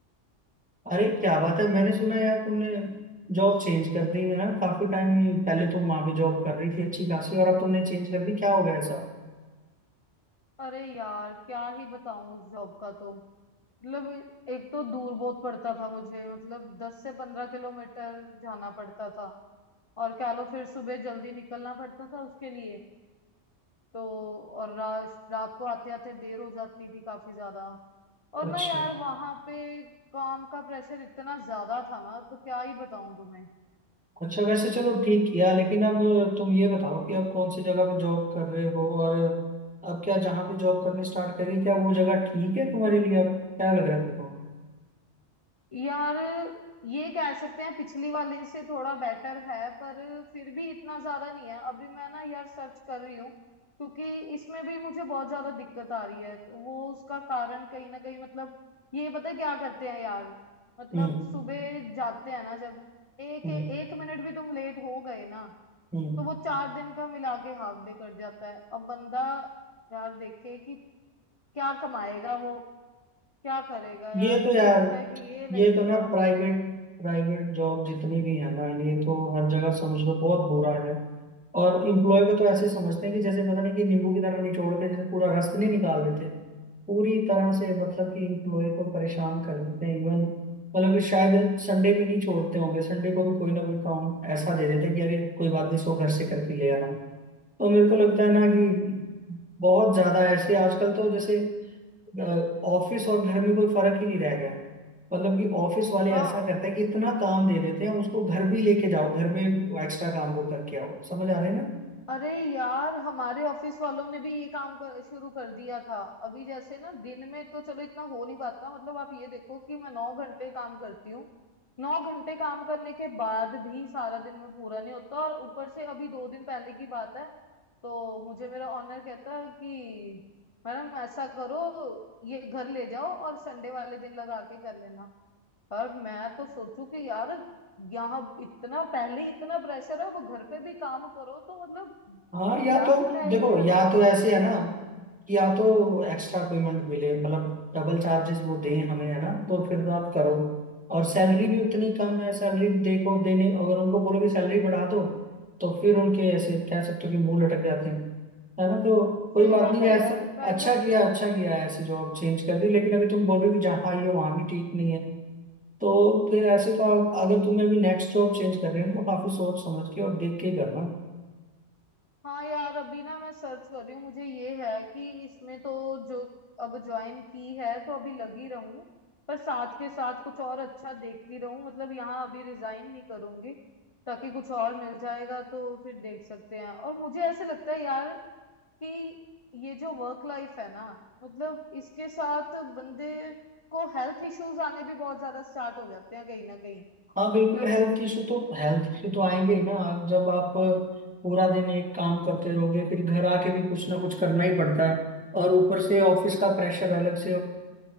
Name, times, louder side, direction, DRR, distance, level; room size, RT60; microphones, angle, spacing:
voice 1, 0.8-3.0 3.3-9.0 28.4-28.8 34.2-39.4 39.8-44.3 60.9-61.3 63.4-63.7 65.9-66.3 74.1-75.0 75.5-81.0 81.5-86.3 86.9-90.4 90.7-97.0 97.6-101.5 102.1-104.6 105.1-111.7 142.3-144.8 145.3-150.6 150.9-155.2 155.6-158.1 158.6-165.1 165.8-170.9 197.2-200.9 201.2-205.1 205.3-207.4, equal, 5° right, 1 dB, 1.6 m, -24 dB
voice 2, 10.6-13.2 13.8-19.3 20.0-22.8 23.9-27.8 28.3-33.5 45.7-46.6 46.8-53.3 53.8-58.5 58.9-60.3 60.8-62.8 63.2-65.5 66.2-69.5 69.9-70.8 71.5-72.7 73.4-76.3 106.1-106.4 112.1-121.3 121.8-127.3 127.8-130.2 130.6-135.1 135.7-142.2 142.7-143.8 159.4-160.8 172.2-176.3 176.6-178.8 179.3-183.5 184.1-188.2 188.8-189.2 189.5-193.4 193.7-196.8 197.5-197.8, left 3 dB, 30° left, 4 dB, 0.8 m, -35 dB
15.0 x 14.0 x 5.1 m, 1.3 s
omnidirectional pair, 1.2 m